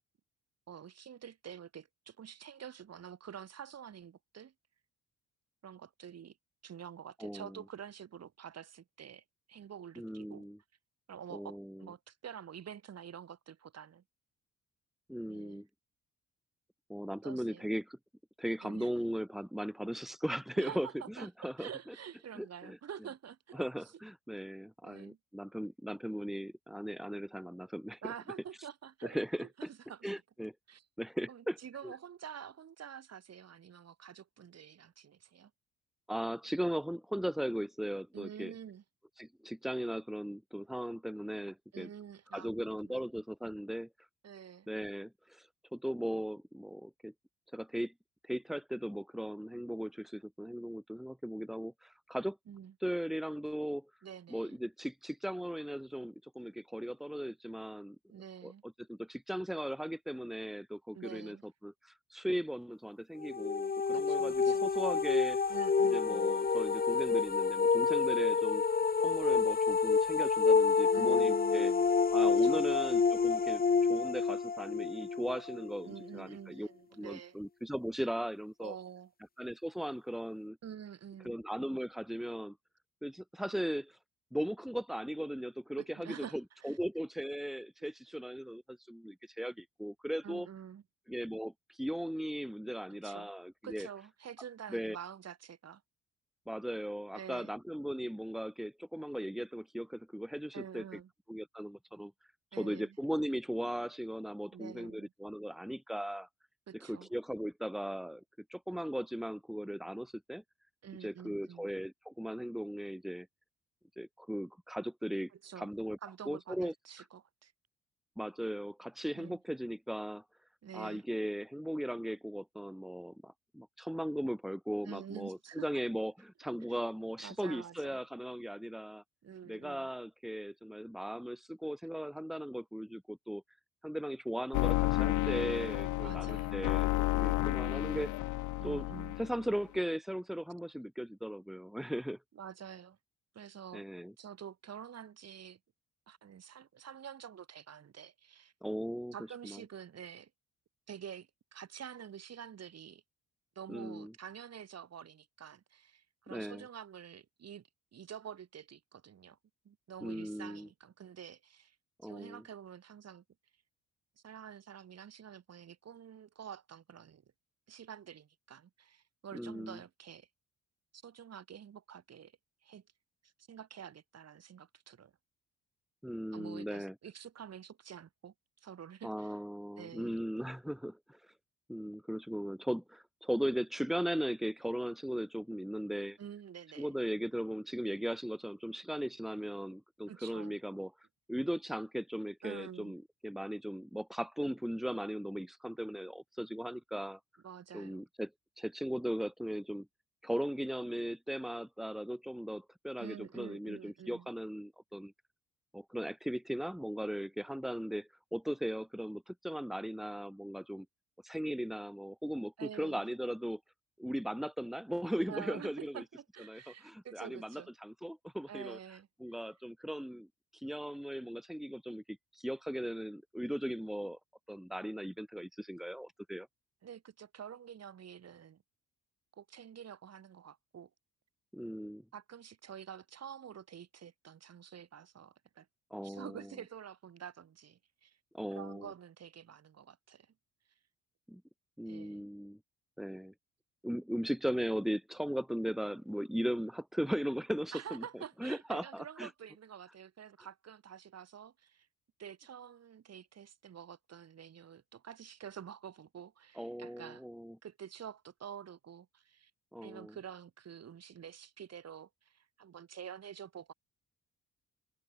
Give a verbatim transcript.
어 힘들 때 뭐 이렇게 쪼끔씩 챙겨 주거나 뭐 그런 사소한 행복들 그런 것들이 중요한 것 같아요. 저도 어. 그런 식으로 받았을 때 행복을 느끼고 음. 그럼 뭐 어 어. 뭐 특별한 뭐 이벤트나 이런 것들보다는. 네. 음. 어 남편분이 어떠세요? 되게 그 되게 감동을 받 많이 받으셨을 것 같아요. 그런가요? 네. 네. 아유 네. 남편 남편분이 아내 아내를 잘 만나셨네요. 아 네. 감사합니다. 네. 네. 네. 그럼 지금은 혼자 혼자 사세요? 아니면 뭐 가족분들이랑 지내세요? 아 지금은 혼 혼자 살고 있어요. 또 이렇게 음. 직 직장이나 그런 또 상황 때문에 이제 음. 아 가족이랑은 그렇구나. 떨어져서 사는데 네. 네 저도 뭐 뭐 이렇게 제가 데이 데이트할 때도 뭐 그런 행복을 줄 수 있었던 행동을 또 생각해 보기도 하고 음. 가족들이랑도 뭐 네네. 이제 직 직장으로 인해서 좀 쪼끔 이렇게 거리가 떨어져 있지만 어 네. 어쨌든 또 직장 생활을 하기 때문에 또 거기로 네. 인해서 그 수입원은 저한테 생기고 또 그런 걸 그쵸, 가지고 그쵸. 소소하게 이제 뭐 저 이제 동생들이 있는데 뭐 동생들의 좀 선물을 뭐 조금 챙겨 준다든지 부모님께 아 음. 그쵸. 오늘은 쪼끔 이렇게 좋은 데 가셔서 아니면 이 좋아하시는 거 음식 제가 아니까 "이거 음음음. 한번 네. 좀 드셔 보시라." 이러면서 어. 약간의 소소한 그런 음음. 그런 나눔을 가지면 그 사 사실 너무 큰 것도 아니거든요. 또 그렇게 하기도 저 저도 또 제 제 지출 안에서도 사실 좀 이렇게 제약이 있고 그래도 음음. 그게 뭐 비용이 문제가 그쵸. 아니라 그게 그쵸. 해 아 준다는 그 네. 마음 자체가. 맞아요. 아까 네. 남편분이 뭔가 이렇게 조그만 거 얘기했던 거 기억해서 그거 해 주실 때 되게 음음. 감동이었다는 것처럼 저도 이제 네. 부모님이 좋아하시거나 뭐 네. 동생들이 좋아하는 걸 아니까 이제 그걸 그쵸. 기억하고 있다가 그 조그만 거지만 그거를 나눴을 때 이제 그 음음음. 저의 조그만 행동에 이제 이제 그 가족들이 그쵸. 감동을 받고 감동을 서로 받으실 것 같아. 맞아요. 같이 네. 행복해지니까 아 네. 이게 행복이란 게 꼭 어떤 뭐 막 막 천만금을 벌고 막 음. 뭐 통장에 뭐 잔고가 뭐 십억이 맞아요, 맞아요. 있어야 가능한 게 아니라 음음. 내가 이렇게 정말 마음을 쓰고 생각을 한다는 걸 보여주고 또 상대방이 좋아하는 거를 같이 할 때 그걸 나눌 때 또 그게 맞아요. 있구나라는 게 또 음음. 새삼스럽게 새록새록 한 번씩 느껴지더라고요. 맞아요. 그래서 네. 저도 결혼한 지 한 삼 삼 년 정도 돼 가는데 어 그러시구나. 가끔씩은 네 되게 같이 하는 그 시간들이 너무 음. 당연해져 버리니깐 그런 네. 소중함을 잊 잊어버릴 때도 있거든요, 너무 음. 일상이니까. 근데 지금 어. 생각해 보면 항상 사랑하는 사람이랑 시간을 보내는 게 꿈꿔왔던 그런 시간들이니깐 그거를 좀 더 음. 이렇게 '소중하게 행복하게 해 생각해야겠다.'라는 생각도 들어요. 너무 음 그러니까 네. 익숙함에 속지 않고 서로를. 아 네. 음. 음 그러시구나. 저 저도 이제 주변에는 이렇게 결혼한 친구들이 쪼금 있는데 음 네네. 친구들 얘기 들어보면 지금 얘기하신 것처럼 좀 시간이 지나면 좀 그런 그쵸. 의미가 뭐 의도치 않게 좀 이렇게 음. 좀 이렇게 많이 좀 뭐 바쁜 분주함 아니면 너무 익숙함 때문에 없어지고 하니까 좀 맞아요. 제 제 친구들 같은 경우에는 좀 결혼기념일 때마다라도 좀 더 특별하게 좀 그런 의미를 좀 음음음음. 기억하는 어떤 뭐 그런 액티비티나 뭔가를 이렇게 한다는데 어떠세요? 그런 뭐 특정한 날이나 뭔가 좀 뭐 생일이나 뭐 혹은 뭐 그 그런 거 예. 아니더라도 우리 만났던 날? 뭐 이거 뭐 음. 여러 가지 그런 거 있을 수 있잖아요. 네 그쵸, 아니면 그쵸. 만났던 장소? 막 이런 예. 뭔가 좀 그런 기념을 뭔가 챙기고 좀 이렇게 기억하게 되는 의도적인 뭐 어떤 날이나 이벤트가 있으신가요? 어떠세요? 네 그쵸. 결혼기념일은 꼭 챙기려고 하는 것 같고 음. 가끔씩 저희가 처음으로 데이트했던 장소에 가서 약간 추억을 어. 되돌아본다든지 그런 어. 거는 되게 많은 것 같아요. 네. 음 네. 음 음식점에 어디 처음 갔던 데다 뭐 이름 하트 막 이런 거 해 놓으셨었나요? 약간 그런 것도 있는 것 같아요. 그래서 가끔 다시 가서 그때 처음 데이트했을 때 먹었던 메뉴 똑같이 시켜서 먹어 보고 약간 어. 그때 추억도 떠오르고 아니면 어. 그런 그 음식 레시피대로 한번 재현해 줘 보거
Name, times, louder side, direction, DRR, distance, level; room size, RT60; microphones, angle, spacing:
voice 1, 0.7-4.5 5.6-6.4 6.6-9.2 9.5-10.4 11.1-14.0 15.3-15.6 17.2-17.7 18.6-18.9 20.6-23.6 24.8-25.2 28.0-29.5 29.9-30.1 30.7-30.8 31.3-35.5 38.1-38.8 41.7-42.5 42.9-43.0 44.2-44.7 52.5-52.7 54.0-54.6 58.1-58.6 60.9-61.4 63.9-64.6 65.5-66.3 70.9-71.9 72.2-72.6 75.8-77.4 78.6-79.1 80.6-81.3 85.8-86.8 90.2-90.8 93.0-93.3 93.6-95.8 97.1-97.5 100.5-101.1 102.5-103.0 104.5-105.1 106.7-107.1 110.8-111.7 115.4-115.7 116.0-117.5 119.1-119.4 120.6-121.0 124.8-125.8 127.2-128.0 129.2-129.9 136.0-136.6 138.6-139.2 142.3-143.0 143.3-143.8 144.2-145.6 146.1-148.5 149.1-150.3 150.9-153.0 153.5-159.4 159.6-161.7 162.0-163.2 164.2-167.2 167.7-170.3 170.9-172.3 172.6-172.8 173.5-175.1 176.3-178.3 178.6-179.3 179.8-180.2 186.2-186.9 190.1-190.6 192.4-192.9 197.4-198.0 203.0-204.3 212.6-213.1 215.3-217.7 218.5-219.1 226.8-228.6 229.4-230.9 232.1-235.7 236.0-238.2 238.5-240.3 241.9-242.3 247.7-251.9 252.2-257.3 257.6-259.5 259.8-263.7, right 8 dB, 55° right, 4.8 m, -48 dB
voice 2, 7.2-7.6 10.0-10.6 11.3-11.9 15.1-15.7 16.9-18.0 18.4-20.9 21.2-21.9 22.3-22.8 23.5-28.1 29.0-29.7 30.0-30.5 31.0-31.6 31.8-31.9 36.1-38.5 39.2-41.9 42.3-43.9 44.7-47.1 47.5-47.9 48.2-52.4 52.8-53.9 54.3-58.0 58.4-61.4 61.6-65.5 65.8-68.6 69.0-71.7 72.1-73.6 73.9-76.7 77.0-78.7 79.4-80.6 81.2-82.6 83.0-84.0 84.3-90.5 91.1-93.9 94.7-95.0 96.5-101.0 101.3-102.1 102.6-106.3 106.7-108.2 108.5-110.4 111.0-113.3 114.0-115.3 115.6-116.0 116.3-116.7 118.2-120.2 120.7-129.0 129.5-133.4 133.8-138.1 138.6-138.9 139.2-142.2 143.7-144.1 148.6-149.1 149.4-149.6 153.7-154.1 156.3-156.6 160.0-160.7 162.0-162.4 169.3-169.8 176.0-176.9 179.0-181.2 181.7-186.2 186.8-190.9 191.3-197.2 197.7-198.3 198.6-199.9 200.2-205.1 205.7-210.9 211.2-213.6 214.0-216.0 216.5-218.8 219.2-220.3 220.5-224.2 224.5-226.5 231.5-232.0 235.9-236.5 238.3-238.9 241.3-241.4 241.8-242.6 243.0-243.3 243.8-248.0 248.4-249.3 256.6-257.6 259.7-260.2, equal, ahead, 2.8 m, -38 dB
sound 1, 63.2-76.1, left 5 dB, 30° left, 1.8 m, -28 dB
sound 2, 134.5-139.4, left 17 dB, 75° left, 0.6 m, -31 dB
open air
cardioid pair, 90°, 30 cm